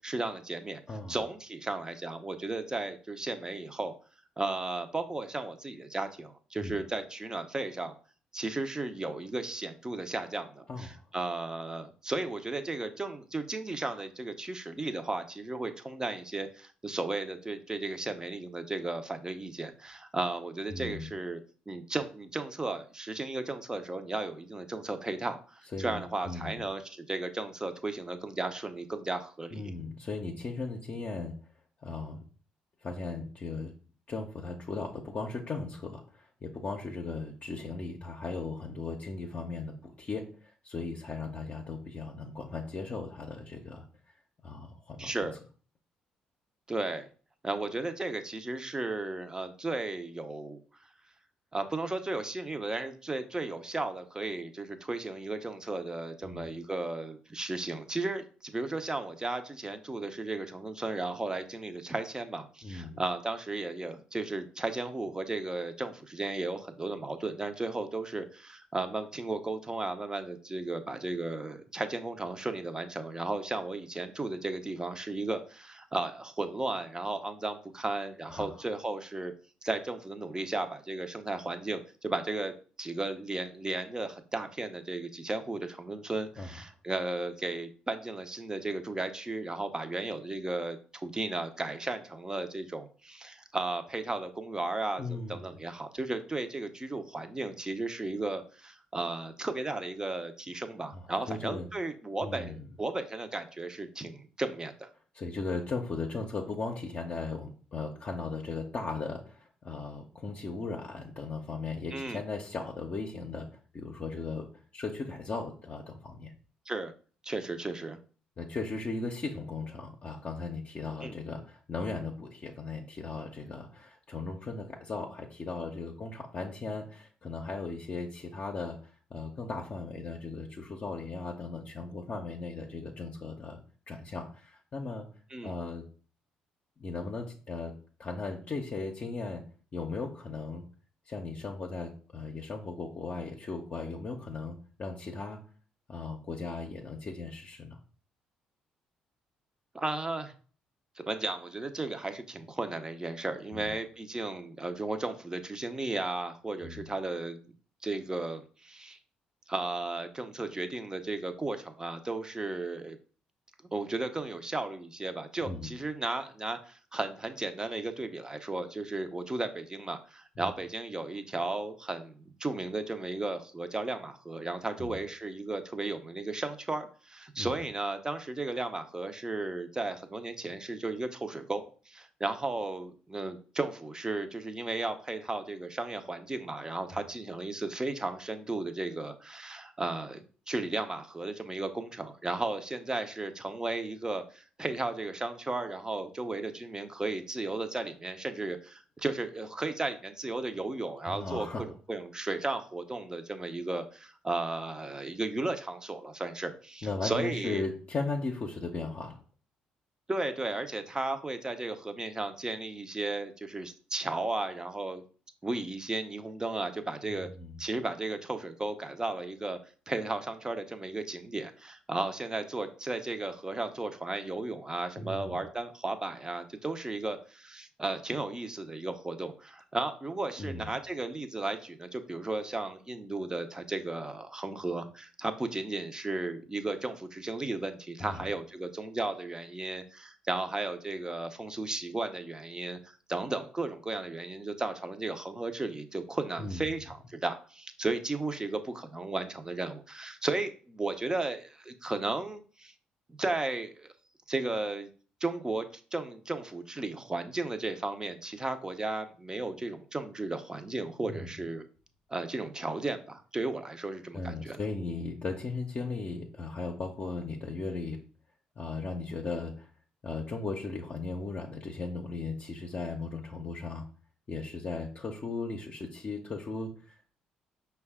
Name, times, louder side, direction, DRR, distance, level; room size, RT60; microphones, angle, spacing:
voice 1, 0.0-0.8 1.1-3.9 4.4-7.9 8.3-21.4 21.7-29.7 45.0-45.4 46.7-47.1 47.4-50.6 51.5-79.3 79.6-82.5 82.8-104.9 111.9-112.2 116.7-116.9 117.2-118.0 121.0-121.2 135.3-135.5 149.7-150.3 151.0-157.4 157.8-159.0 159.5-163.0 163.7-190.2 190.5-207.6 210.1-215.0 215.4-217.3 217.6-219.6 219.9-252.7 253.1-253.9 254.3-254.9 255.2-261.6 262.1-264.6, right 2 dB, 20° right, 9 dB, 0.6 m, -35 dB
voice 2, 10.7-11.0 20.7-21.1 25.7-26.6 29.5-31.3 31.8-32.2 32.8-33.7 34.1-43.8 44.4-45.1 56.2-56.5 62.6-63.0 78.3-78.5 86.4-86.5 95.0-95.4 100.9-101.6 102.2-102.6 105.1-114.5 114.7-116.3 118.4-133.6 133.9-135.1 135.4-135.8 136.8-137.7 138.0-139.4 139.7-140.6 141.1-145.4 145.9-147.8 153.5-153.7 156.6-156.9 165.4-165.7 170.4-170.5 174.8-175.0 177.4-177.5 186.9-187.0 201.1-201.6 206.8-209.2 217.0-217.6 225.0-225.4 230.4-230.7 238.0-238.3 246.4-246.8 261.1-261.3 264.1-268.0 268.6-269.7 270.0-273.8 274.3-277.1, left 3 dB, 45° left, 0 dB, 0.7 m, -37 dB
5.3 x 2.3 x 3.5 m, 0.40 s
hypercardioid pair, 50°, 4 cm